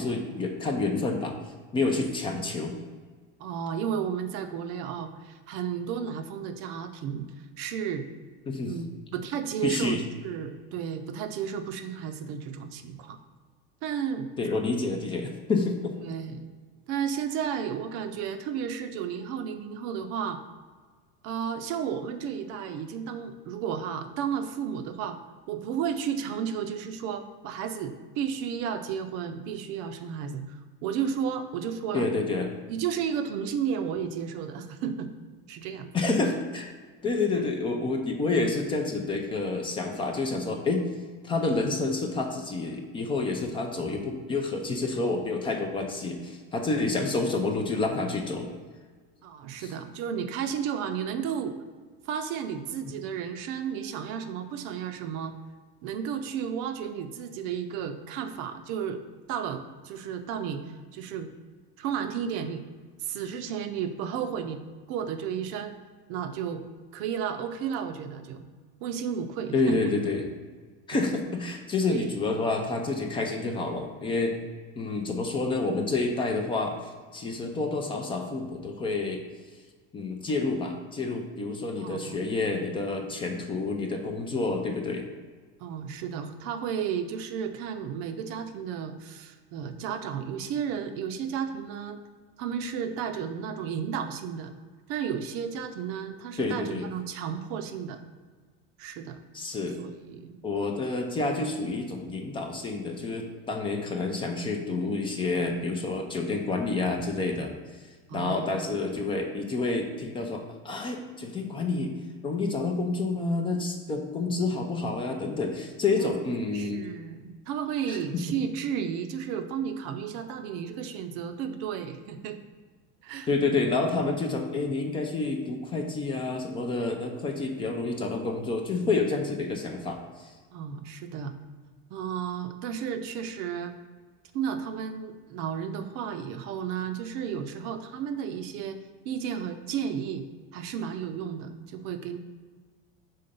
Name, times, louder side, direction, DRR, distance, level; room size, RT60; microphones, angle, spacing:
voice 1, 0.0-1.4 1.7-2.8 8.5-8.7 9.6-10.0 14.4-15.9 31.9-32.5 35.9-36.7 37.0-40.8 41.2-48.5 49.6-49.7 69.5-70.3 70.9-74.4 74.8-76.8 77.1-79.2 79.9-85.0 96.4-96.9 99.3-99.8 100.4-107.5 108.1-111.9 112.2-116.8 117.9-118.0 123.3-130.3, left 3 dB, 20° left, 3 dB, 0.5 m, -29 dB
voice 2, 3.4-7.3 7.6-8.1 8.7-13.2 13.8-14.3 16.0-16.5 16.9-20.4 21.2-25.2 25.5-32.1 32.7-35.1 35.5-35.9 37.3-37.4 49.2-51.6 52.1-55.3 55.8-59.0 59.3-61.3 61.8-62.6 63.0-64.6 64.9-65.7 66.1-66.6 66.9-68.4 68.8-69.9 70.9-71.1 71.8-72.1 81.8-82.2 85.6-92.0 92.4-94.6 94.9-98.0 98.8-99.2 99.8-100.4 108.1-108.5 116.0-116.1 116.5-122.4 123.0-123.3 130.5-131.3 131.9-133.7 134.3-138.8 139.0-140.3 140.5-142.2, right 8 dB, 55° right, 7 dB, 0.6 m, -33 dB
5.4 x 3.8 x 5.3 m, 1.4 s
supercardioid pair, 150°, 29 cm